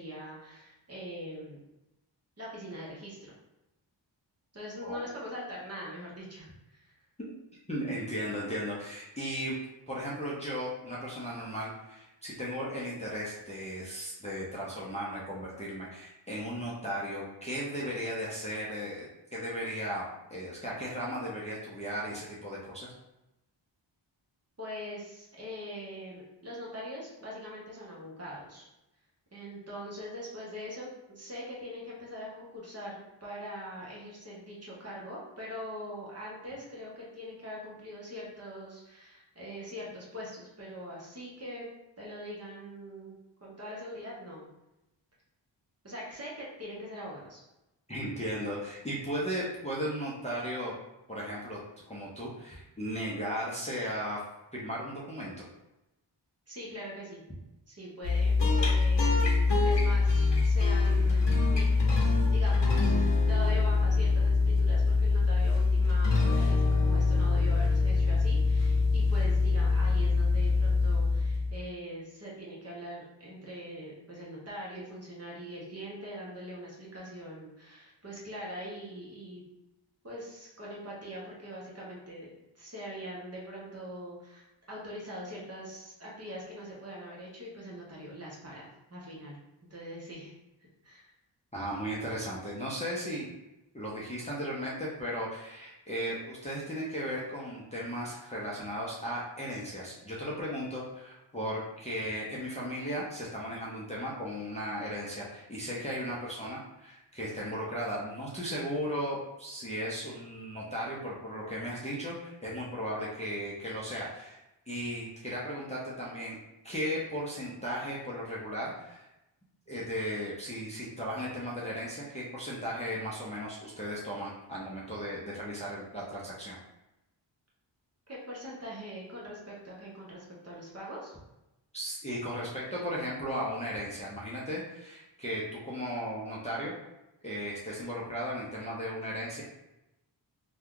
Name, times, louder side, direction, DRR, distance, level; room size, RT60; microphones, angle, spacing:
voice 1, 0.0-1.6 2.4-3.4 4.5-6.9 24.6-28.7 29.3-41.7 42.0-43.1 43.4-44.5 45.8-47.4 56.5-57.2 57.7-61.3 61.5-61.7 62.2-79.4 80.0-82.3 82.5-89.4 89.7-90.3 90.8-91.1 128.1-131.1, equal, 30° right, -5 dB, 0.9 m, -42 dB
voice 2, 7.7-9.6 9.9-19.1 19.3-20.0 20.3-22.9 47.9-50.7 51.1-51.6 51.9-54.2 54.5-55.5 91.5-93.3 93.7-114.4 114.7-116.4 116.6-119.0 119.7-126.6 131.7-136.7 137.2-139.4, equal, 15° left, -7 dB, 0.6 m, -36 dB
sound 1, 58.0-71.6, left 3 dB, 65° left, 0.9 m, -24 dB
2.8 x 2.3 x 3.6 m, 0.94 s
wide cardioid pair, 100°, 46 cm